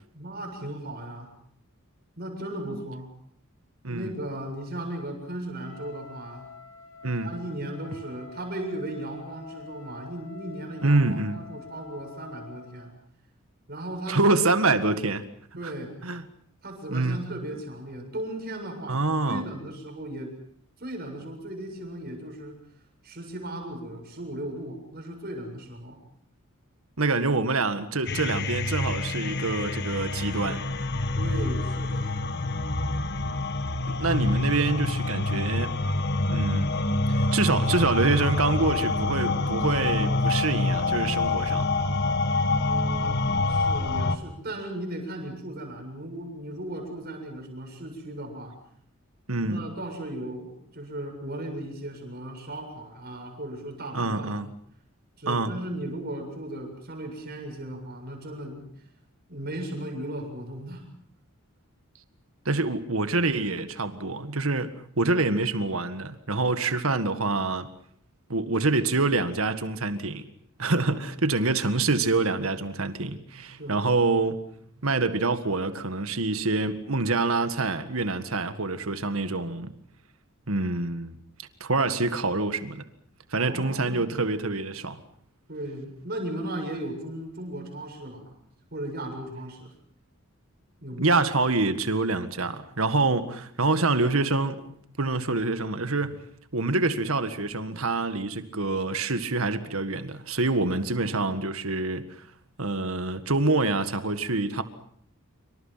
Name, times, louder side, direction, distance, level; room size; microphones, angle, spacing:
voice 1, 0.1-1.3 2.2-3.1 3.9-6.5 7.2-12.9 13.7-14.2 15.6-16.0 16.6-20.3 20.8-22.6 23.0-26.0 31.1-32.1 42.6-48.6 49.3-54.4 55.2-58.6 59.3-60.8 65.1-65.2 70.7-71.0 73.6-73.9 83.4-84.3 85.5-88.4 88.7-89.7 90.8-91.1 100.9-101.2, right 1 dB, 45° right, 7.4 m, -36 dB
Trumpet, 5.6-12.9, left 6 dB, 75° left, 4.9 m, -47 dB
voice 2, 10.8-11.4 14.1-15.2 16.0-16.2 16.9-17.2 18.9-19.5 27.0-30.6 33.9-35.8 36.3-36.7 37.1-41.7 49.3-49.6 53.9-54.5 55.3-55.5 62.5-67.7 68.3-70.2 70.6-74.4 74.8-79.7 80.5-81.2 81.6-82.8 83.3-85.0 91.0-94.7 95.0-96.2 96.5-102.1 102.6-104.6, right 3 dB, 75° right, 1.8 m, -26 dB
sound 1, 28.1-44.2, left 2 dB, 50° left, 1.5 m, -26 dB
26.5 x 25.5 x 5.8 m
head